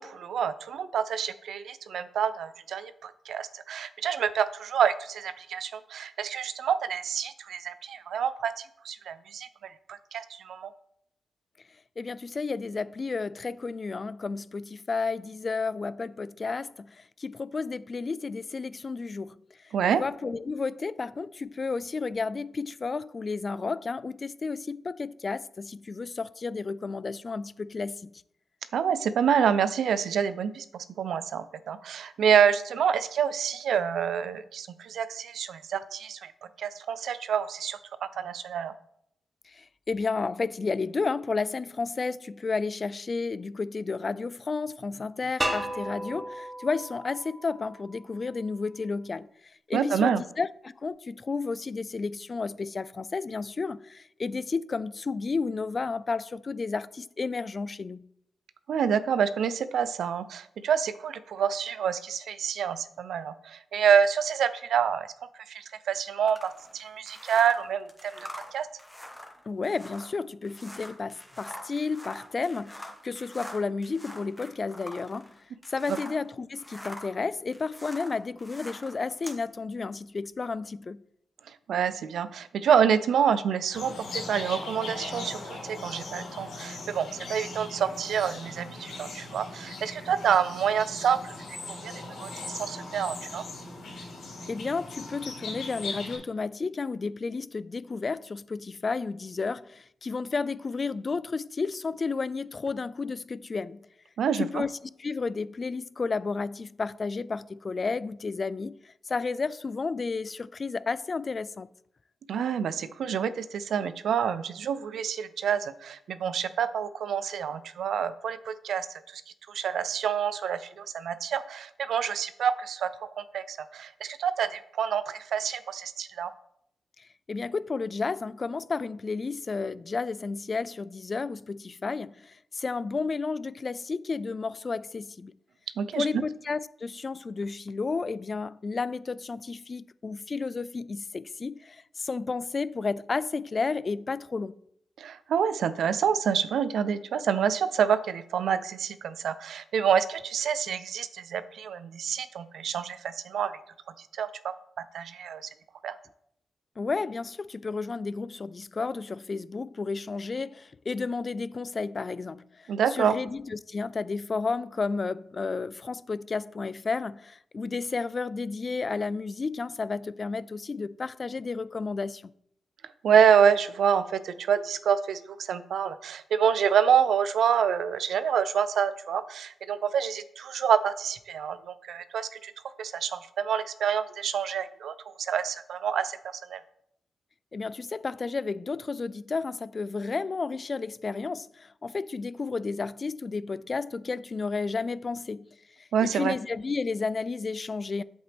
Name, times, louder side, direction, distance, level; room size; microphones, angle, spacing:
voice 1, 0.0-10.7 19.7-20.0 28.7-36.3 36.6-37.8 38.2-38.7 49.7-50.2 58.7-65.1 65.5-68.7 81.7-91.4 91.7-93.4 104.2-104.5 112.3-119.2 119.5-126.3 135.8-136.1 145.0-153.5 154.2-154.5 154.9-155.4 155.8-155.9 162.7-163.2 173.0-182.5 182.8-186.2 186.5-186.6 195.9-196.3, right 7 dB, 85° right, 0.5 m, -27 dB
voice 2, 12.0-19.4 19.6-28.2 39.4-58.0 69.5-75.3 75.7-81.0 94.5-103.9 104.4-104.7 105.0-111.7 127.0-135.3 136.0-144.6 156.8-172.3 187.5-195.5 195.8-198.0, left 4 dB, 45° left, 0.3 m, -32 dB
sound 1, 45.4-48.3, right 1 dB, 25° right, 1.5 m, -34 dB
Elastic Zip sound ST, 66.3-76.3 76.5-79.4, equal, 5° left, 1.5 m, -44 dB
sound 2, 83.7-96.2, left 3 dB, 85° left, 3.4 m, -39 dB
7.9 x 7.7 x 3.4 m
cardioid pair, 70°, 0 cm